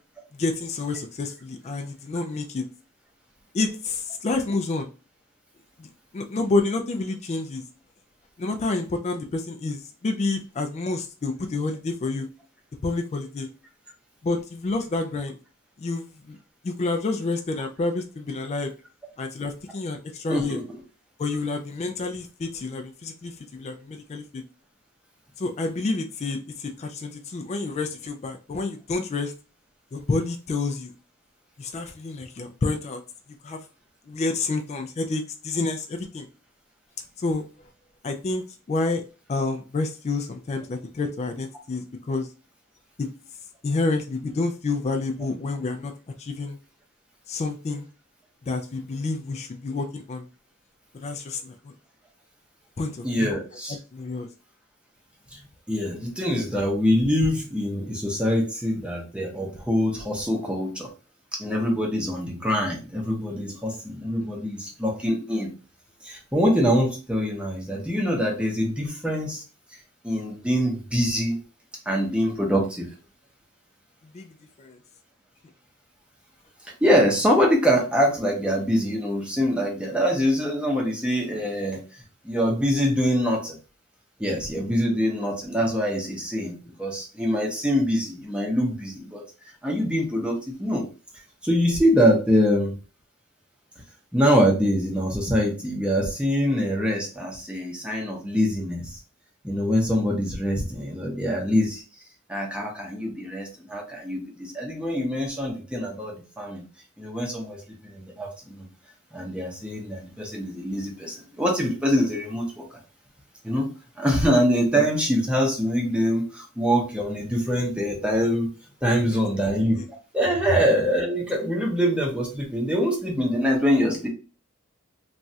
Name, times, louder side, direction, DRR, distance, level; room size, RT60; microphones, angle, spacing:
voice 1, 0.4-2.6 3.5-4.9 5.8-7.6 8.4-12.3 12.8-13.5 14.2-15.4 15.8-16.4 16.6-18.7 19.2-20.6 21.2-24.4 25.4-29.3 29.9-30.9 31.6-33.0 33.4-33.6 34.1-36.3 37.2-37.4 38.0-39.0 39.3-42.3 43.0-43.1 43.6-45.9 46.2-46.6 47.3-47.9 48.5-50.2 50.9-51.7 52.8-53.3 53.9-54.3 74.1-74.3 74.6-74.8 119.1-119.5 119.7-119.9, left 3 dB, 30° left, 5 dB, 0.3 m, -29 dB
voice 2, 20.3-20.6 53.0-53.8 55.3-60.9 61.4-65.5 66.0-69.4 70.0-71.4 71.9-72.9 76.6-83.6 84.2-89.2 89.6-90.9 91.4-92.7 94.1-99.0 99.4-101.8 102.3-106.6 107.0-108.7 109.1-112.8 113.4-113.7 114.0-118.5 118.8-119.8 120.1-124.1, equal, 5° right, 0 dB, 0.7 m, -24 dB
3.1 x 2.3 x 2.7 m, 0.34 s
head